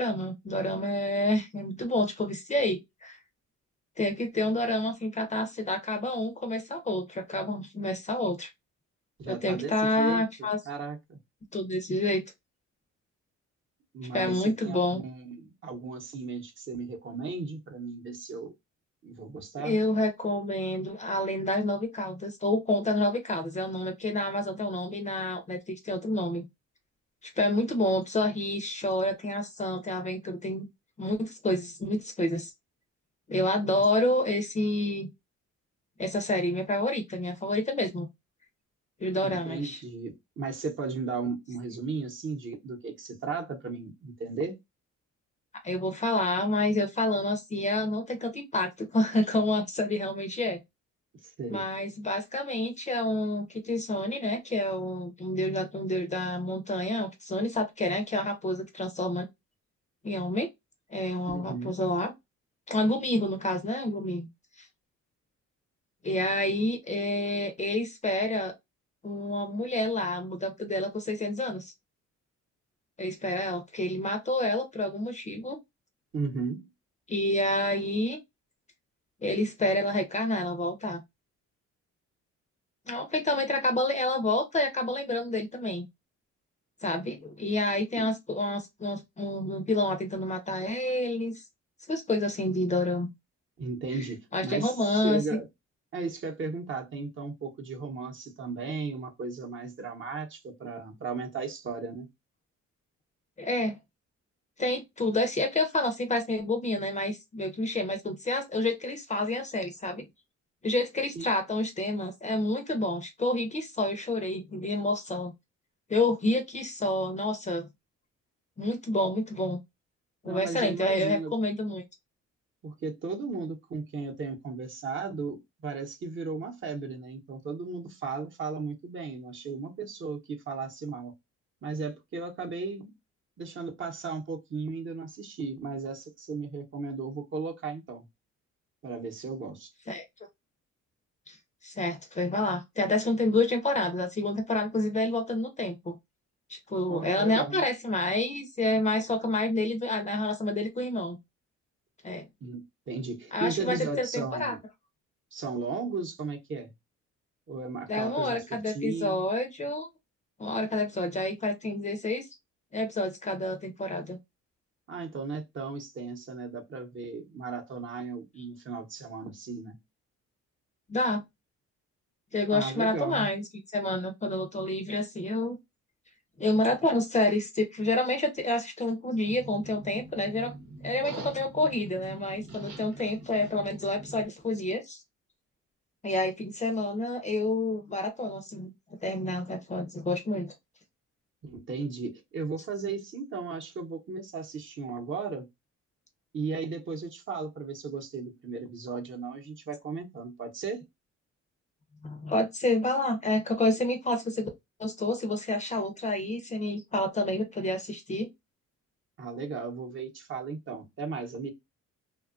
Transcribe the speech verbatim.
Dorama. Dorama é, é muito bom, tipo, eu viciei. Tem que ter um dorama assim pra estar assim, acaba um, começa outro, acaba um, começa outro. Já Já tenho tá que desse estar jeito? quase Caraca. tudo desse jeito. Tipo, é Mas você muito tem bom. algum, algum assim em mente que você me recomende pra mim ver se eu vou gostar? Eu recomendo Além das Nove Caudas, ou Conta das Nove Caudas, é o nome, porque na Amazon tem um nome e na Netflix tem outro nome. Tipo, é muito bom, a pessoa ri, chora, tem ação, tem aventura, tem muitas coisas, muitas coisas. Eu adoro esse, essa série, minha favorita, minha favorita mesmo, de doramas. Entendi. Mas você pode me dar um, um resuminho assim de, do que que se trata pra mim entender? Eu vou falar, mas eu falando assim, ela não tem tanto impacto como a série realmente é. Sei. Mas basicamente é um kitsune, né? Que é um, um deus da, um deus da montanha, um kitsune, sabe o que é, né? Que é uma raposa que transforma em homem. É uma Uhum. raposa lá. Um agumiro, no caso, né? Um agumiro. E aí é, ele espera uma mulher lá, muda a vida dela com seiscentos anos. Ele espera ela, porque ele matou ela por algum motivo. Uhum. E aí ele espera ela reencarnar, ela voltar. Então, Eventualmente ela, acaba, ela volta e acaba lembrando dele também, sabe? E aí tem umas, umas- umas- um, um vilão lá tentando matar eles. Essas coisas assim de dorama. Entendi. Mas tem Mas romance. chega. É isso que eu ia perguntar. Tem então um pouco de romance também, uma coisa mais dramática para para aumentar a história, né? É, tem tudo. Assim, é porque eu falo assim, parece meio bobinha, né? Mas meio clichê, mas quando você, é o jeito que eles fazem a série, sabe? O jeito que eles tratam os temas é muito bom. Tipo, eu ri que só, eu chorei de emoção. Eu ria que só. Nossa, muito bom, muito bom. Não, mas eu Excelente, eu, eu imagino, recomendo muito. porque todo mundo com quem eu tenho conversado parece que virou uma febre, né? Então todo mundo fala, fala muito bem. Não achei uma pessoa que falasse mal. Mas é porque eu acabei deixando passar um pouquinho e ainda não assisti. Mas essa que você me recomendou, eu vou colocar então, para ver se eu gosto. Certo, certo, vai lá. Tem até que tem duas temporadas. A segunda temporada, inclusive, é ele voltando no tempo. Tipo, Ó, que ela nem legal. aparece mais, é mais foca mais nele, na na relação dele com o irmão. É. Entendi. E Acho os que vai ter episódios terceira são, temporada. são longos? Como é que é? Ou é uma- Dá aquela uma coisa hora mais cada curtinha? episódio. Uma hora cada episódio. Aí parece que tem dezesseis episódios cada temporada. Ah, então não é tão extensa, né? Dá pra ver, maratonar em em um final de semana, assim, né? Dá. Eu gosto Ah, de legal. maratonar esse fim de semana. Quando eu tô livre, assim, eu, eu maratono séries. Tipo, geralmente eu, te- eu assisto um por dia, quando tenho tempo, né? Geral- Geralmente eu tô meio corrida, né? Mas quando eu tenho tempo, é pelo menos um episódio por dia. E aí, fim de semana, eu maratono, assim, pra terminar os episódios. Eu gosto muito. Entendi. Eu vou fazer isso então. Acho que eu vou começar a assistir um agora. E aí depois eu te falo para ver se eu gostei do primeiro episódio ou não. A gente vai comentando. Pode ser? Pode ser, vai lá. É, qualquer coisa você me fala se você gostou, se você achar outra aí, você me fala também pra poder assistir. Ah, legal. Eu vou ver e te falo então. Até mais, amigo.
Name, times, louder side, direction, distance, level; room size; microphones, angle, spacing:
voice 1, 0.0-3.2 4.0-8.5 9.3-10.6 11.5-12.2 14.1-15.0 19.6-26.5 27.2-30.7 31.0-32.5 33.3-35.1 36.0-38.1 39.0-39.8 45.6-50.6 51.5-59.3 60.0-60.5 60.9-62.1 62.7-64.3 64.6-64.7 66.0-68.5 69.0-71.7 73.0-75.6 77.1-78.2 79.2-81.0 82.9-85.9 86.8-91.4 91.9-93.1 94.3-95.4 103.4-103.8 104.6-110.1 110.6-115.3 115.9-117.7 118.6-119.6 120.2-121.8 139.9-140.0 141.3-141.4 141.6-145.9 146.5-151.2 152.0-152.3 153.3-154.6 157.9-159.9 160.4-162.2 162.7-164.2 170.9-171.2 172.3-173.4 173.7-175.6 176.4-180.5 180.8-185.0 186.0-188.7 189.0-190.5 202.0-204.5 204.8-208.3, left 1 dB, 25° left, 0.5 m, -29 dB
voice 2, 9.2-10.2 10.7-11.2 13.9-18.5 19.0-19.8 39.2-44.5 51.2-51.7 61.3-61.7 76.1-76.7 88.0-88.1 93.6-95.5 95.9-102.1 111.1-111.3 120.2-121.3 122.6-131.1 131.6-132.9 133.4-138.0 138.8-139.7 146.9-147.6 152.4-154.6 155.3-156.7 157.5-159.2 164.9-169.8 172.5-173.3 191.4-195.5 196.3-200.8 209.2-211.5, right 4 dB, 40° right, 0.8 m, -35 dB
sound 1, 179.2-184.3, right 3 dB, 90° right, 0.9 m, -44 dB
2.7 x 2.3 x 2.4 m
cardioid pair, 110°, 29 cm